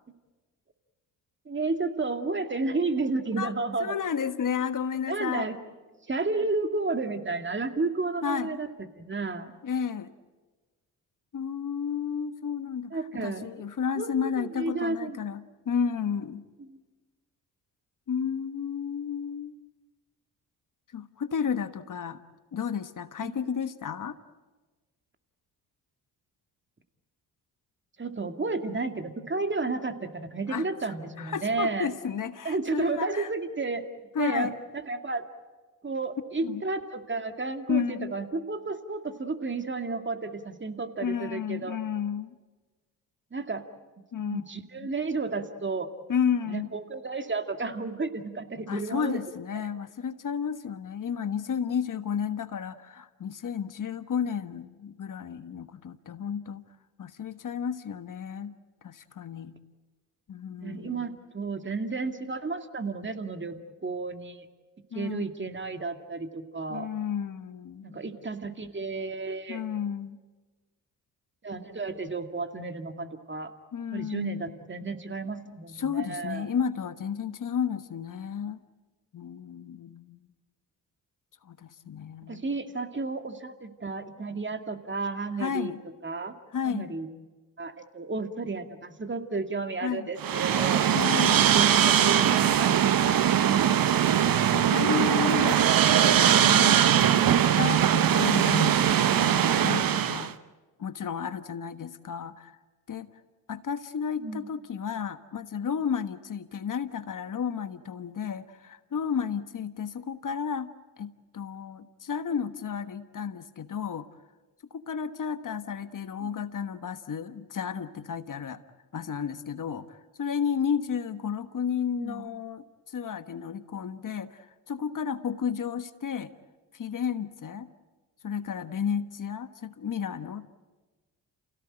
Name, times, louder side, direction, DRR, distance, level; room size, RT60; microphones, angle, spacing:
voice 1, 1.5-4.0 5.1-5.6 6.1-9.6 12.9-13.5 14.0-15.2 16.7-16.8 23.2-23.4 28.0-31.9 32.4-33.8 34.2-35.2 35.8-41.8 43.3-43.6 44.2-45.9 46.5-49.2 60.6-64.5 64.9-66.9 67.8-69.6 71.4-73.5 73.9-76.5 82.3-85.7 86.0-86.3 86.6-87.1 87.6-90.8 91.5-93.2 104.2-104.5 116.2-116.3 122.0-122.3, right 3 dB, 30° right, 7 dB, 2.3 m, -32 dB
voice 2, 3.8-5.5 8.2-8.6 9.6-10.1 11.3-16.4 18.1-19.5 20.9-22.2 22.5-24.2 30.5-33.3 34.1-34.5 36.4-36.6 37.7-38.1 41.0-42.3 44.1-44.4 46.1-46.7 48.7-56.6 57.0-58.6 58.8-59.6 60.3-61.1 64.9-65.2 66.7-68.0 69.5-70.2 73.7-74.5 75.7-78.6 79.1-80.3 81.4-82.4 85.4-85.8 86.5-86.9 89.8-90.1 90.9-91.4 94.5-95.6 95.9-96.8 97.4-100.3 100.8-102.6 102.9-103.1 103.5-110.7 111.0-114.1 114.7-118.6 118.9-126.3 126.7-127.7 128.2-130.5, left 7 dB, 50° left, 11 dB, 1.4 m, -32 dB
sound 1, 90.2-100.3, right 9 dB, 55° right, 1.1 m, -21 dB
28.5 x 17.0 x 9.0 m, 1.3 s
supercardioid pair, 50°, 41 cm